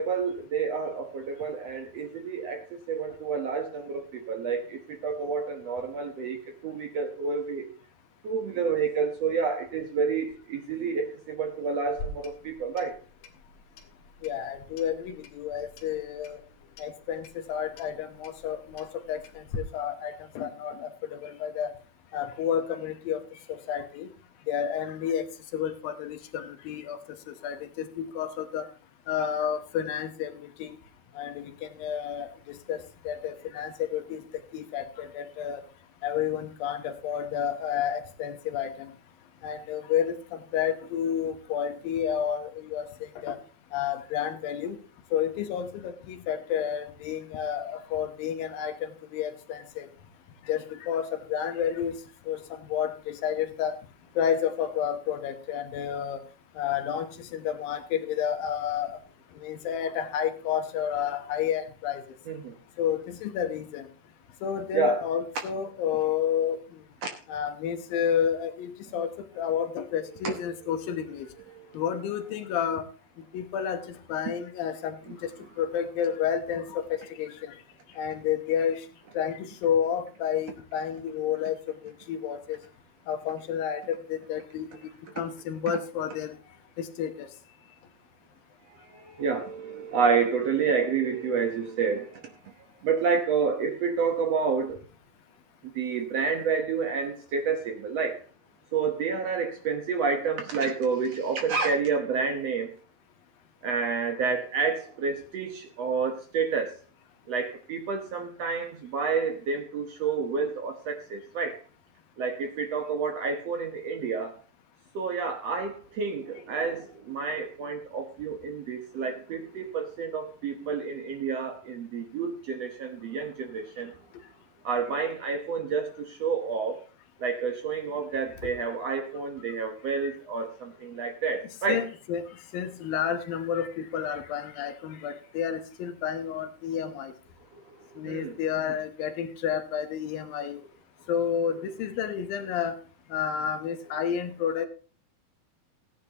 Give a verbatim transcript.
They are affordable and easily accessible to a large number of people. Like if we talk about a normal vehicle, two vehicle, two ve- two wheeler vehicle, so yeah, it is very easily accessible to a large number of people, right? Yeah, I do agree with you. As uh, expenses are item, most of most of the expenses are items are not affordable by the uh, poor community of the society. They are only accessible for the rich community of the society just because of the uh, financeability. And we can uh, discuss that uh, financeability is the key factor that uh, everyone can't afford the uh, expensive item. And uh, whereas compared to quality or you are saying the uh, brand value, so it is also the key factor being uh, for being an item to be expensive. Just because a brand value is for somewhat decided the price of a pro- product and uh, uh, launches in the market with a uh, means at a high cost or a high end prices. Mhm. So this is the reason. So then Yeah. also uh, uh, means uh, it is also about the prestige and social image. What do you think? Uh, people are just buying uh, something just to protect their wealth and sophistication, and they they are sh- trying to show off by buying the Rolex or Gucci watches, uh, functional items that, that be, be- become symbols for their status. Yeah, I totally agree with you as you said. But like uh, if we talk about the brand value and status symbol, like so there are expensive items like uh, which often carry a brand name and that adds prestige or status. Like people sometimes buy them to show wealth or success, right? Like if we talk about iPhone in India, so yeah, I think as my point of view in this, like fifty percent of people in India, in the youth generation, the young generation, are buying iPhone just to show off, like uh, showing off that they have iPhone, they have wealth or something like that, right? Since, since since large number of people are buying iPhone, but they are still buying on E M Is, means they are getting trapped by the E M I. So this is the reason. Uh, uh, means high-end product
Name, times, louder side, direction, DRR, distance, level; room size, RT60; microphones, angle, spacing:
voice 1, 0.0-7.7 8.2-13.0 62.3-62.5 64.7-65.0 67.0-67.1 70.2-70.3 71.5-71.7 88.8-92.3 92.8-94.8 95.8-98.2 98.7-102.7 103.6-106.7 107.3-111.6 112.2-114.4 114.9-123.9 124.6-126.8 127.2-131.8 137.5-138.3, right 5 dB, 60° right, 5 dB, 1.8 m, -29 dB
Clock, 11.9-19.6, left 3 dB, 60° left, 2.5 m, -45 dB
voice 2, 14.2-16.4 16.8-21.7 22.1-23.2 23.5-24.1 24.5-25.2 25.5-27.0 27.3-28.7 29.1-30.8 31.2-34.2 34.5-35.6 36.0-38.9 39.4-43.4 43.7-44.8 45.1-49.9 50.5-52.0 52.3-53.8 54.2-56.2 56.6-59.0 59.4-62.0 62.8-63.9 64.4-66.8 67.3-71.3 71.7-72.8 73.3-75.3 75.6-77.5 78.0-78.8 79.1-82.6 83.1-84.7 85.2-86.3 86.8-87.3 130.0-130.2 131.7-137.1 138.0-140.6 141.1-142.8 143.1-144.7, left 8 dB, 80° left, 7 dB, 2.9 m, -30 dB
16.5 x 10.5 x 2.9 m, 0.37 s
omnidirectional pair, 4.1 m